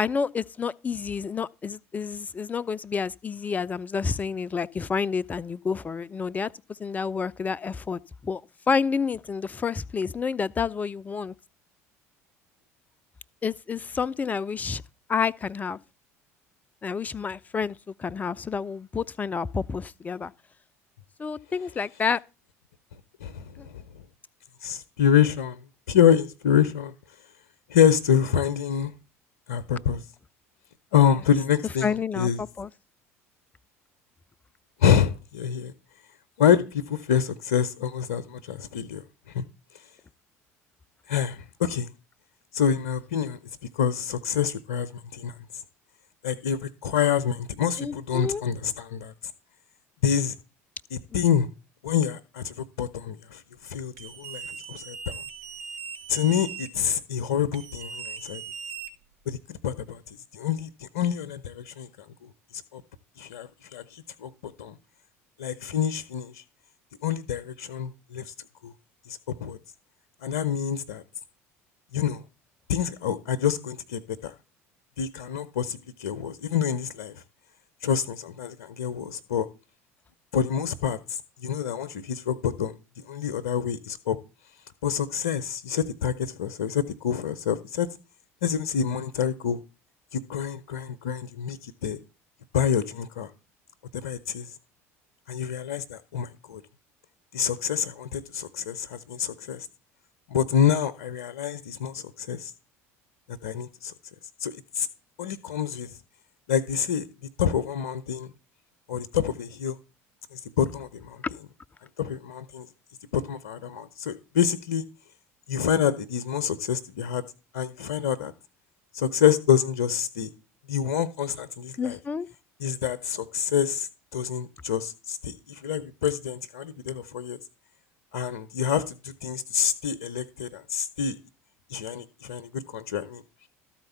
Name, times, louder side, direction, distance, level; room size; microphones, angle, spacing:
voice 1, 0.0-8.4 8.7-11.3 13.4-14.8 15.1-15.8 16.8-20.3 21.2-22.2 23.6-23.7 31.8-32.7 47.8-48.4 111.2-111.3 121.8-122.3, left 5 dB, 20° left, 0.4 m, -29 dB
voice 2, 23.2-24.0 24.6-26.9 27.7-28.9 29.5-30.0 30.9-32.4 34.8-35.7 36.4-39.0 39.3-39.4 41.1-41.9 42.5-43.4 43.7-45.6 46.2-49.1 50.0-50.3 50.9-51.5 51.8-55.2 56.1-58.4 59.3-61.9 62.5-62.8 63.2-64.8 65.4-66.4 67.0-68.3 68.6-68.7 69.1-69.6 70.2-71.0 71.9-72.2 72.7-74.3 75.0-77.2 77.8-79.5 80.3-82.8 83.1-84.2 84.8-87.9 88.4-89.6 90.1-92.0 92.5-93.3 93.9-94.5 95.3-96.6 97.3-99.7 100.3-102.5 103.4-103.9 104.4-104.9 105.2-106.0 106.5-107.1 107.4-108.3 108.9-109.8 110.3-111.2 112.0-112.7 113.1-114.8 115.5-117.2 117.5-118.3 118.9-120.3 120.7-122.0 122.6-127.4 128.1-131.2 131.7-133.2, left 8 dB, 70° left, 0.7 m, -27 dB
sound 1, 54.0-56.7 57.5-59.3, right 6 dB, 60° right, 1.3 m, -39 dB
13.0 x 4.4 x 7.0 m
figure-of-eight pair, 65°, 8 cm